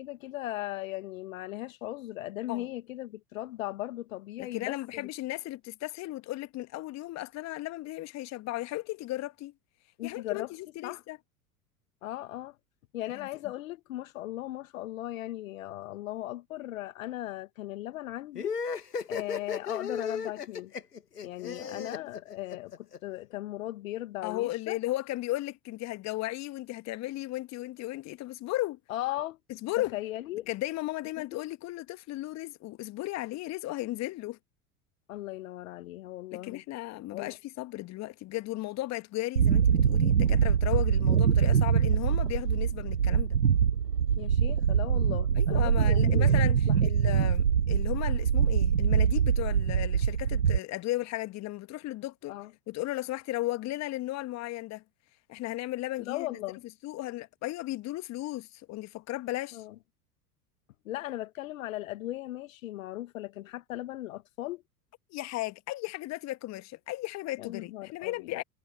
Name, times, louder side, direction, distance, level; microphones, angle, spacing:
voice 1, 0.0-5.1 10.0-10.5 10.8-11.0 12.0-12.6 12.9-18.6 19.1-20.7 21.2-24.8 28.9-29.4 29.9-30.5 31.3-31.4 35.1-36.6 37.1-37.4 44.2-46.8 52.3-52.5 56.1-56.6 59.5-59.8 60.9-64.6 67.4-68.4, left 15 dB, 55° left, 1.7 m, -38 dB
voice 2, 4.4-9.5 10.0-11.2 13.2-13.3 21.4-22.0 24.2-28.8 29.5-29.9 30.5-34.4 36.3-43.4 45.4-46.6 46.8-52.4 52.7-54.8 55.3-56.4 56.8-59.6 65.1-68.4, left 17 dB, 35° left, 2.0 m, -35 dB
sound 1, 18.3-23.0, left 6 dB, 75° left, 1.9 m, -35 dB
sound 2, 39.4-50.6, right 7 dB, 85° right, 0.7 m, -24 dB
figure-of-eight pair, 85°, 47 cm